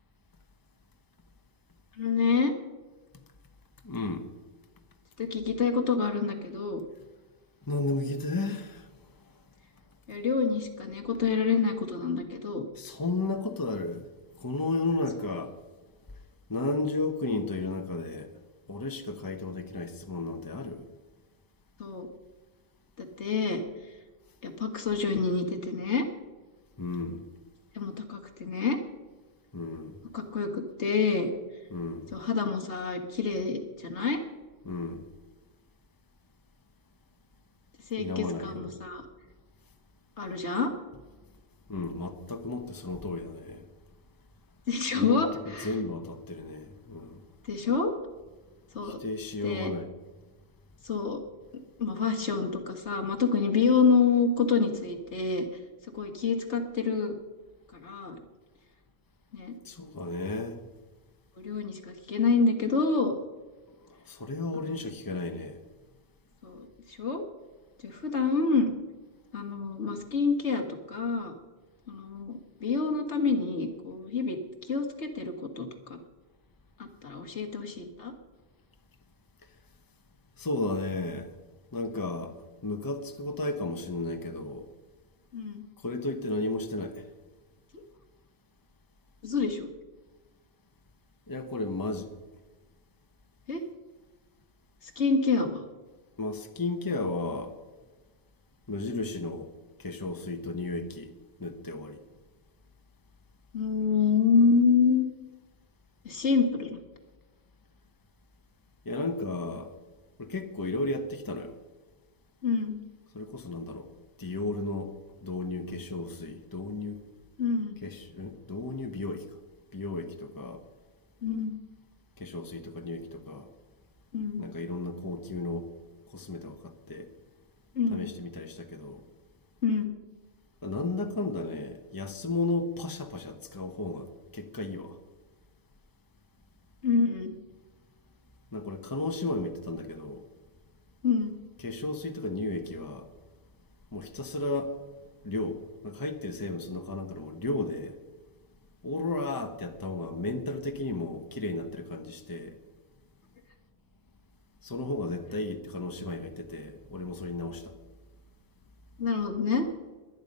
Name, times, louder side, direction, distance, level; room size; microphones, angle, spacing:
voice 1, 2.0-2.5 5.2-6.8 10.1-12.6 21.8-22.1 23.0-23.6 24.4-26.1 27.7-28.8 30.1-31.3 32.1-34.2 37.9-39.1 40.2-40.7 44.7-45.7 47.5-47.9 48.7-49.0 49.4-49.7 50.8-51.2 51.8-55.5 55.9-57.1 57.8-58.2 59.3-59.6 61.4-63.1 64.6-64.8 66.4-67.2 67.8-68.7 69.3-71.3 71.9-74.4 74.7-76.0 77.0-78.1 85.3-85.6 89.2-89.7 93.5-93.6 94.8-95.6 103.5-105.0 106.1-106.8 112.4-112.8 117.4-117.8 121.2-121.6 124.1-124.4 127.8-128.1 129.6-129.9 136.8-137.3 141.0-141.4 159.0-159.7, left 5 dB, 80° left, 2.0 m, -27 dB
voice 2, 3.8-4.3 7.7-9.4 12.7-14.1 14.4-15.6 16.5-18.3 18.7-20.9 26.8-27.3 29.5-30.1 31.7-32.1 34.6-35.0 38.0-38.8 41.7-43.7 44.9-45.3 45.6-47.2 48.8-49.9 59.6-60.6 63.8-65.6 80.4-81.3 81.7-82.4 82.6-84.7 85.8-87.1 91.3-92.1 96.2-97.6 98.7-99.5 99.8-101.1 101.4-102.0 108.8-109.8 110.2-111.6 113.1-113.9 114.2-114.9 115.2-117.0 117.8-119.4 119.7-120.6 122.2-123.5 124.4-125.7 126.1-127.1 127.9-129.0 130.6-135.0 138.5-140.2 141.6-143.1 143.9-144.8 145.2-148.0 148.8-152.6 154.6-157.8, left 2 dB, 20° left, 1.0 m, -34 dB
22.0 x 9.2 x 5.4 m
omnidirectional pair, 1.1 m